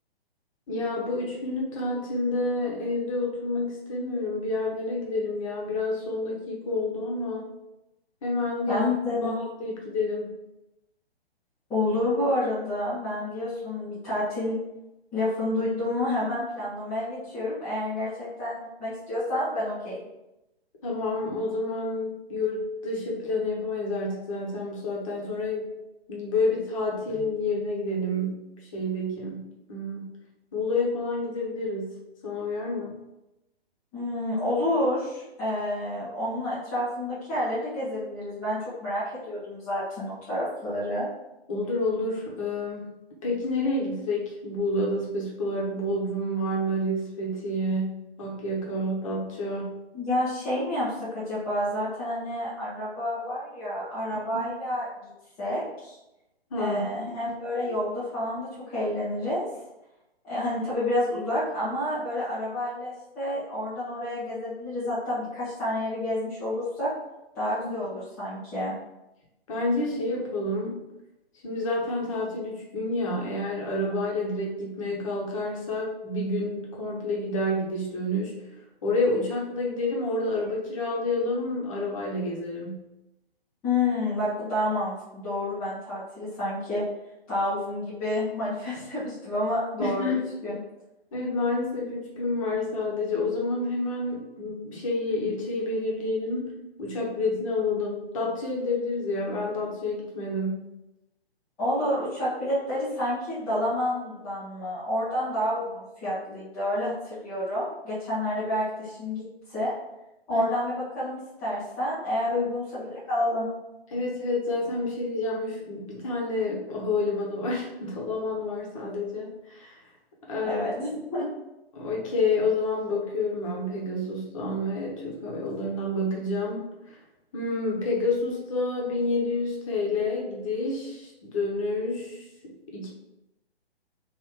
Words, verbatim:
Ya, bu üç günlük tatilde evde oturmak istemiyorum. Bir yerlere gidelim ya. Biraz son dakika oldu ama hemen Ben de İstanbul'dan atlayıp gidelim. olur bu arada. Ben biliyorsun bir tatil lafını duydum mu hemen planlamaya geçiyorum. Eğer gerçekten gitmek istiyorsan ben okeyim. Tamam, o zaman yurt dışı planı yapamayız artık zaten bu saatten sonra. Böyle bir tatil yerine gidelim şeydeki. Hmm. Muğla'ya falan gidebiliriz. Sana uyar mı? Hmm, olur. Ee, onun etrafındaki yerleri de gezebiliriz. Ben çok merak ediyordum zaten o tarafları. Olur olur. Ee, peki nereye gitsek? Muğla'da spesifik olarak Bodrum, Marmaris, Fethiye, Akyaka, Datça. Ya şey mi yapsak acaba? Zaten hani araba var ya, arabayla gitsek e, Ha, hem böyle yolda falan da çok eğleniriz. E, hani tabii biraz uzak ama böyle arabayla işte oradan oraya gezebiliriz. Hatta birkaç tane yeri gezmiş olursak daha güzel olur sanki. bence şey yapalım. Şimdi zaten tatil üç gün ya. Eğer arabayla direkt gitmeye kalkarsak bir gün komple gider gidiş dönüş. Oraya uçakla gidelim, orada araba kiralayalım, arabayla gezelim. Hmm, bak bu daha mantıklı. Doğru, ben tatili sanki daha uzun gibi manifestlemiştim ama doğru, üç gün. Evet, maalesef üç gün var sadece. O zaman hemen şeyi ilçeyi belirleyelim. Uçak biletini alalım. Datça'ya gidebiliriz ya. Ben Datça'ya gitmedim. Olur, uçak biletleri sanki Dalaman'dan mı? Oradan daha uygun fiyatlıydı. Öyle hatırlıyorum. Geçenlerde bir arkadaşım gitti. Oradan bir bakalım istersen. Eğer uygunsa direkt alalım. Evet evet, zaten bir şey diyeceğim. Üf, bir tane havalimanı var. Dalaman var sadece. Ee, Evet. okey, o zaman bakıyorum ben Pegasus'tan ve Türk Hava Yolları'ndan bakacağım. Hmm, Pegasus'ta bin yedi yüz T L gidiş dönüş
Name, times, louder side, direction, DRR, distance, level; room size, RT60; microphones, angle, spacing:
voice 1, 0.7-7.5 8.2-10.3 20.8-25.7 26.1-28.5 28.7-30.1 30.5-31.9 32.2-33.0 41.5-42.9 43.2-47.9 48.2-49.7 54.1-54.4 56.5-56.9 67.6-67.7 69.5-70.8 71.4-78.4 78.8-82.8 89.8-90.2 91.1-96.5 96.8-100.6 110.3-110.5 112.3-112.5 113.9-119.8 120.2-120.7 121.7-127.0 127.3-132.9, left 2 dB, 30° left, -3 dB, 0.9 m, -29 dB
voice 2, 8.7-9.3 11.7-14.6 15.1-20.0 33.9-41.1 49.9-55.1 55.4-56.0 56.6-59.4 60.2-66.9 67.3-68.7 83.6-86.8 87.3-90.5 101.6-109.2 109.5-109.7 110.3-113.5 120.4-121.3, left 1 dB, 5° left, -15 dB, 0.4 m, -29 dB
3.0 x 2.6 x 3.5 m, 0.94 s
figure-of-eight pair, 130°, 31 cm